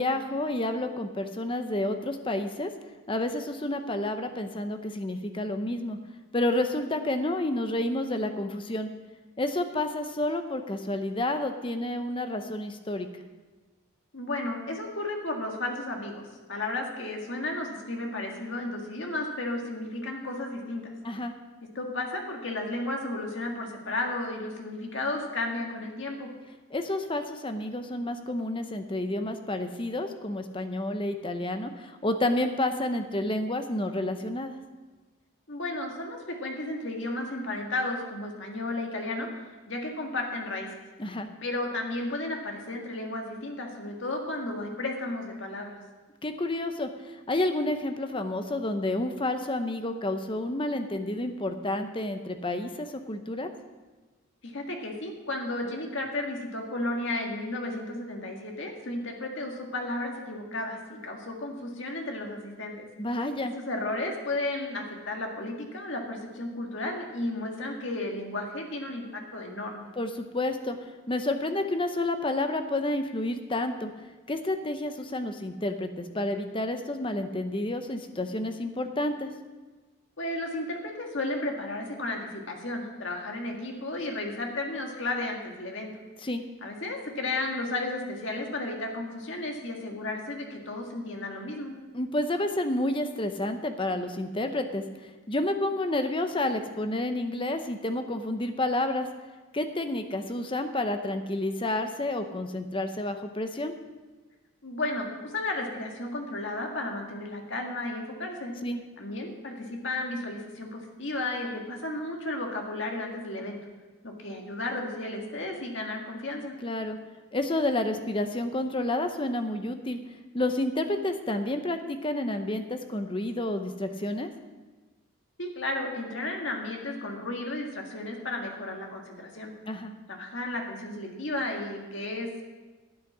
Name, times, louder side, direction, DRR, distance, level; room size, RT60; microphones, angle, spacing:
voice 1, 0.0-2.7 3.1-6.0 6.3-8.9 9.4-13.1 21.0-21.3 26.7-34.6 41.0-41.3 46.2-46.9 47.3-53.5 63.0-63.5 70.0-70.8 71.1-73.9 74.3-79.3 86.2-86.4 91.9-94.8 95.3-99.1 99.5-103.7 108.6-108.8 116.6-117.0 117.3-120.0 120.3-124.3 129.7-130.0, left 1 dB, 25° left, 7 dB, 0.7 m, -30 dB
voice 2, 14.1-16.2 16.5-20.9 21.8-26.3 35.5-39.3 39.7-40.7 41.4-45.8 54.4-62.9 63.5-69.9 80.2-85.9 86.6-91.7 104.6-108.5 109.0-113.6 114.0-116.5 125.4-129.5 130.1-132.4, left 2 dB, 60° left, 1 dB, 1.8 m, -33 dB
10.5 x 8.7 x 6.2 m, 1.3 s
head